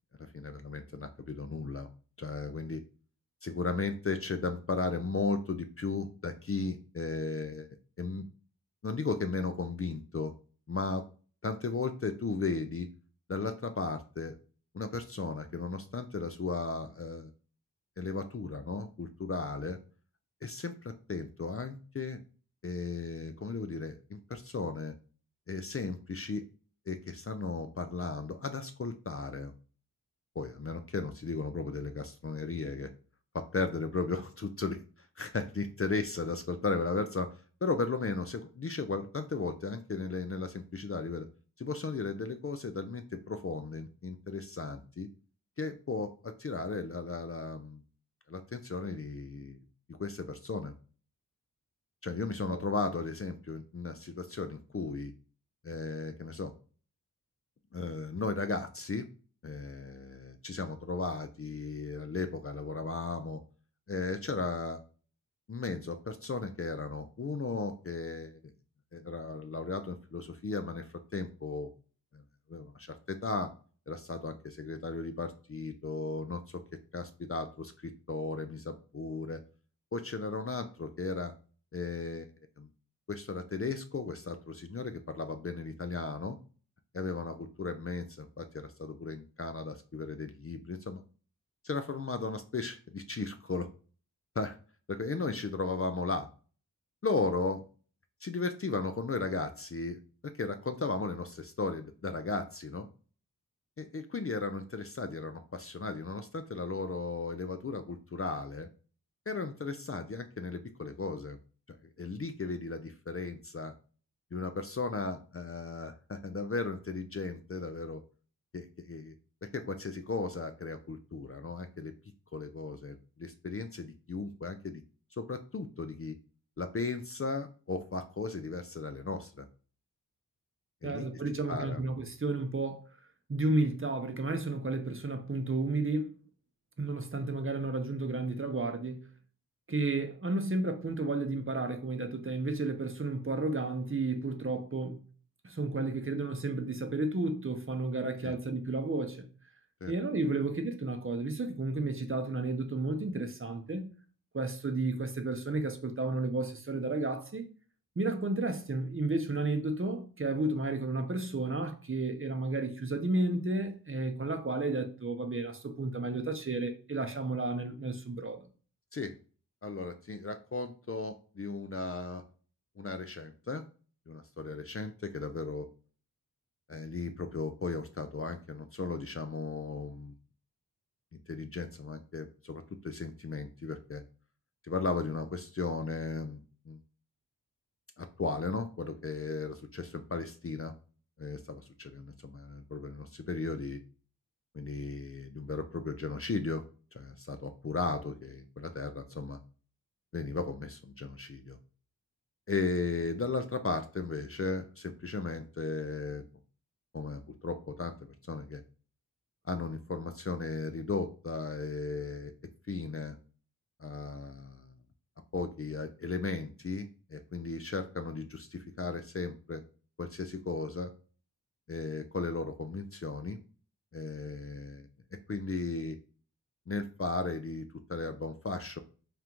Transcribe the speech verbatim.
alla fine veramente non ha capito nulla. Cioè, quindi sicuramente c'è da imparare molto di più da chi, ehm, è m non dico che è meno convinto, ma tante volte tu vedi dall'altra parte una persona che nonostante la sua, ehm, elevatura, no, culturale, è sempre attento anche, ehm, come devo dire, in persone, ehm, semplici e che stanno parlando, ad ascoltare. Poi a meno che non si dicono proprio delle castronerie che fa perdere proprio tutto l'in l'interesse ad ascoltare quella persona, però perlomeno se dice qual tante volte anche nelle nella semplicità, ripeto, si possono dire delle cose talmente profonde, interessanti, che può attirare la la la mhmm, l'attenzione di di queste persone. Cioè io mi sono trovato ad esempio in una situazione in cui, ehm, che ne so, ehm, noi ragazzi, ehm, ci siamo trovati all'epoca lavoravamo, ehm, c'era in mezzo a persone che erano uno che era laureato in filosofia, ma nel frattempo, ehm, aveva una certa età, era stato anche segretario di partito, non so che caspita altro, scrittore mi sa pure. Poi ce n'era un altro che era, ehm, questo era tedesco, quest'altro signore che parlava bene l'italiano e aveva una cultura immensa, infatti era stato pure in Canada a scrivere dei libri, insomma si era formata una specie di circolo, eh, perché e noi ci trovavamo là. Loro si divertivano con noi ragazzi perché raccontavamo le nostre storie d da ragazzi, no, e e quindi erano interessati, erano appassionati, nonostante la loro elevatura culturale, erano interessati anche nelle piccole cose. Cioè è lì che vedi la differenza di una persona, ehm, davvero intelligente, davvero che che perché qualsiasi cosa crea cultura, no, anche le piccole cose, le esperienze di chiunque, anche di soprattutto di chi la pensa o fa cose diverse dalle nostre. È lì Certo, che poi si diciamo che è anche impara. una questione un po' di umiltà, perché magari sono quelle persone appunto umili, nonostante magari hanno raggiunto grandi traguardi, che hanno sempre appunto voglia di imparare, come hai detto te. Invece le persone un po' arroganti, purtroppo, son quelle che credono sempre di sapere tutto, fanno gara a chi Sì, alza di più la voce. sì, E allora io volevo chiederti una cosa, visto che comunque mi hai citato un aneddoto molto interessante, questo di queste persone che ascoltavano le vostre storie da ragazzi, mi racconteresti invece un aneddoto che hai avuto magari con una persona che era magari chiusa di mente e con la quale hai detto: "Va bene, a 'sto punto è meglio tacere e lasciamola nel nel suo brodo." sì. Allora ti racconto di una una recente, di una storia recente che davvero, ehm, lì proprio poi ha urtato anche non solo diciamo, mhmm, intelligenza, ma anche soprattutto i sentimenti, perché si parlava di una questione, mhmm, attuale, no, quello che era successo in Palestina, ehm, stava succedendo insomma proprio nei nostri periodi, quindi di un vero e proprio genocidio, cioè è stato appurato che in quella terra, insomma, veniva commesso un genocidio. E dall'altra parte invece semplicemente, come purtroppo tante persone che hanno un'informazione ridotta e e fine a a pochi a elementi e quindi cercano di giustificare sempre qualsiasi cosa, ehm, con le loro convinzioni, ehm, e quindi nel fare di tutta l'erba un fascio.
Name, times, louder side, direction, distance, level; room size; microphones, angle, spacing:
voice 1, 0.2-1.9 2.2-2.8 3.4-8.2 8.8-10.3 10.7-11.0 11.4-12.9 13.3-14.4 14.7-17.3 18.0-19.8 20.4-22.2 22.6-24.9 25.5-26.4 26.9-29.5 30.4-32.9 33.3-37.3 37.6-41.3 41.6-45.1 45.6-47.8 48.3-49.6 49.9-50.7 52.0-55.1 55.6-56.5 57.7-59.1 59.4-63.4 63.9-64.8 65.5-68.4 68.9-71.7 72.1-72.2 72.5-73.5 73.9-76.6 76.9-79.4 79.9-81.3 81.7-82.3 82.6-82.7 83.1-86.4 86.9-91.0 91.6-93.7 94.4-94.6 94.9-96.3 97.0-97.6 98.2-102.9 103.8-108.7 109.3-111.4 111.7-113.7 114.3-118.0 118.5-119.1 119.5-121.9 122.3-124.8 125.2-126.2 126.6-129.5 130.8-131.1 131.5-131.8 148.2-148.3 149.8-149.9 168.9-169.1 169.6-172.2 172.8-173.6 174.1-175.7 176.7-180.1 181.3-184.0 184.6-186.4 186.7-186.8 188.0-190.7 191.2-193.8 194.5-196.6 196.9-199.4 200.1-201.6 202.5-206.2 206.9-208.6 209.4-212.3 212.7-213.2 213.8-214.7 215.3-219.6 220.0-220.9 221.7-223.4 223.9-224.9 225.3-226.0 226.7-228.8, left 4 dB, 40° left, 0.4 m, -36 dB
voice 2, 130.8-132.8 133.3-136.2 136.8-139.1 139.7-145.0 145.4-149.3 149.9-153.9 154.3-157.5 158.0-168.5, right 2 dB, 35° right, 0.6 m, -32 dB
3.7 x 3.5 x 2.9 m
wide cardioid pair, 55°, 38 cm